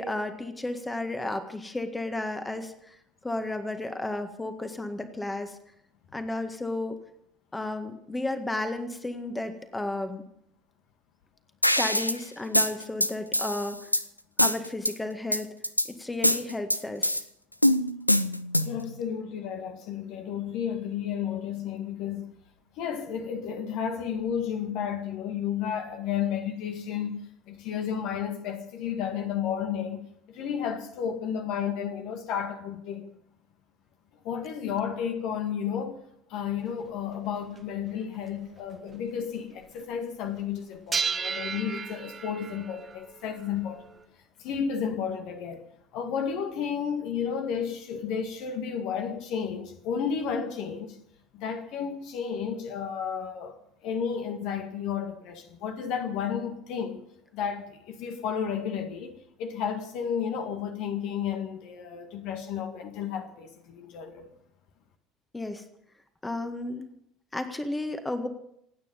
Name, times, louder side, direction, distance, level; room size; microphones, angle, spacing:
voice 1, 0.0-3.0 3.2-5.6 6.1-7.0 7.5-10.2 11.8-13.9 14.4-15.5 16.0-17.2 65.3-65.6 66.2-66.9 67.3-68.3, left 2 dB, 10° left, 1.8 m, -33 dB
sound 1, 11.6-12.2 12.5-14.0 14.4-14.9 15.3-15.9 16.2-17.2 17.6-18.8, left 1 dB, 90° left, 0.5 m, -24 dB
voice 2, 18.6-22.3 22.8-33.1 34.2-36.0 36.3-43.8 44.4-45.7 45.9-51.0 51.3-53.6 53.8-57.1 57.3-64.3, left 7 dB, 55° left, 1.9 m, -32 dB
sound 2, 36.6-36.7 37.6-37.7 38.1-38.2 38.7-38.9 40.9-44.0, right 5 dB, 25° right, 1.6 m, -34 dB
27.0 x 9.3 x 5.4 m
figure-of-eight pair, 65°, 0 cm